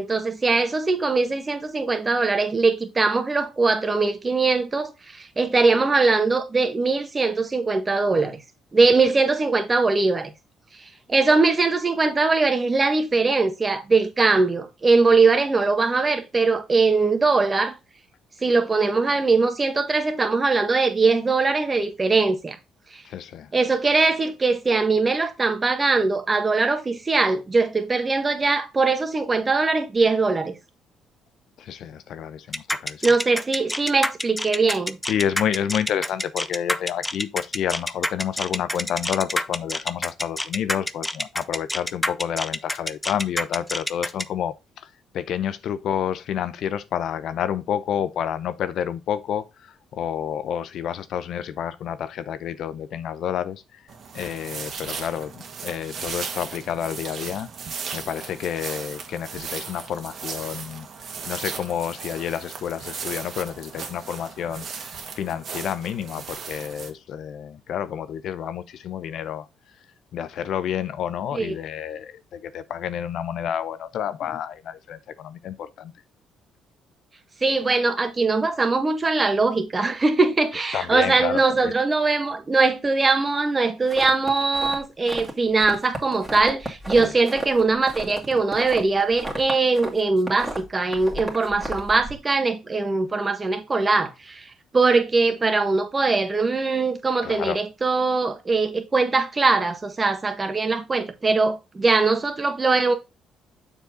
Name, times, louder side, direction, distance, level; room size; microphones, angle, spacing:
voice 1, 0.0-8.4 8.7-10.3 11.1-17.7 18.4-22.6 22.9-23.0 23.5-30.5 33.0-35.0 71.3-71.5 77.4-94.5 94.7-102.9, right 3 dB, 30° right, 1.5 m, -21 dB
voice 2, 23.0-23.5 31.6-33.0 35.1-53.8 54.1-57.5 57.9-60.9 61.3-64.7 65.2-69.5 70.1-75.9 80.7-81.7 87.0-87.1 97.2-97.6, left 9 dB, 70° left, 0.6 m, -29 dB
sound 1, 32.5-44.2, left 1 dB, 10° left, 0.6 m, -27 dB
sound 2, 53.9-66.9, right 6 dB, 55° right, 1.6 m, -36 dB
sound 3, 83.9-85.3 85.6-89.9 90.2-92.2, right 1 dB, 10° right, 2.4 m, -33 dB
7.0 x 4.6 x 3.9 m
supercardioid pair, 65°, 0 cm